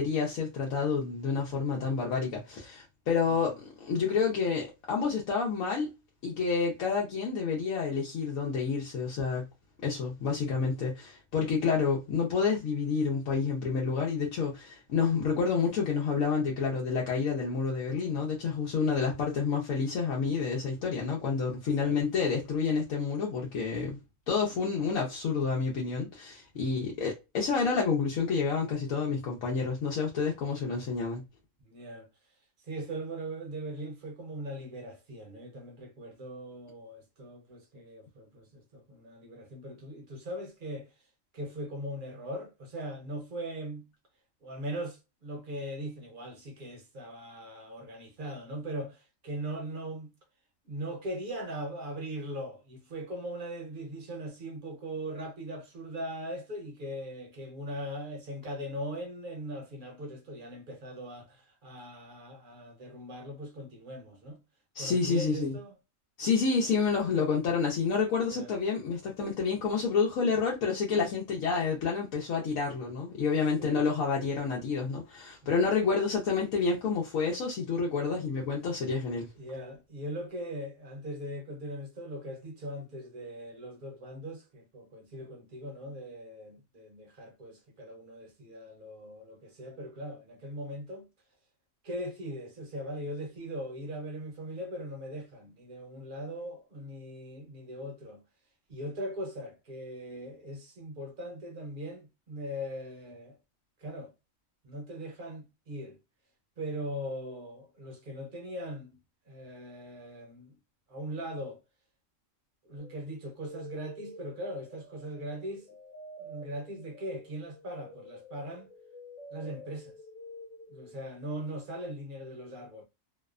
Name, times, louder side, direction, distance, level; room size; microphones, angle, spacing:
voice 1, 0.0-5.9 6.2-9.4 9.8-24.0 24.3-31.2 64.7-65.5 66.2-79.3, left 5 dB, 85° left, 1.1 m, -29 dB
voice 2, 31.7-32.1 32.7-40.9 41.3-43.8 44.4-50.1 50.7-64.4 64.8-65.8 68.3-68.5 73.6-73.8 75.4-75.7 78.0-78.2 79.4-91.1 91.8-98.2 98.7-103.4 103.8-104.1 104.6-106.0 106.6-108.9 109.3-110.6 110.9-111.6 112.6-115.7 116.2-118.7 119.3-119.9 120.7-122.8, right 1 dB, 50° right, 0.7 m, -40 dB
sound 1, 112.8-121.0, equal, 40° left, 0.9 m, -49 dB
2.7 x 2.1 x 2.3 m
omnidirectional pair, 1.4 m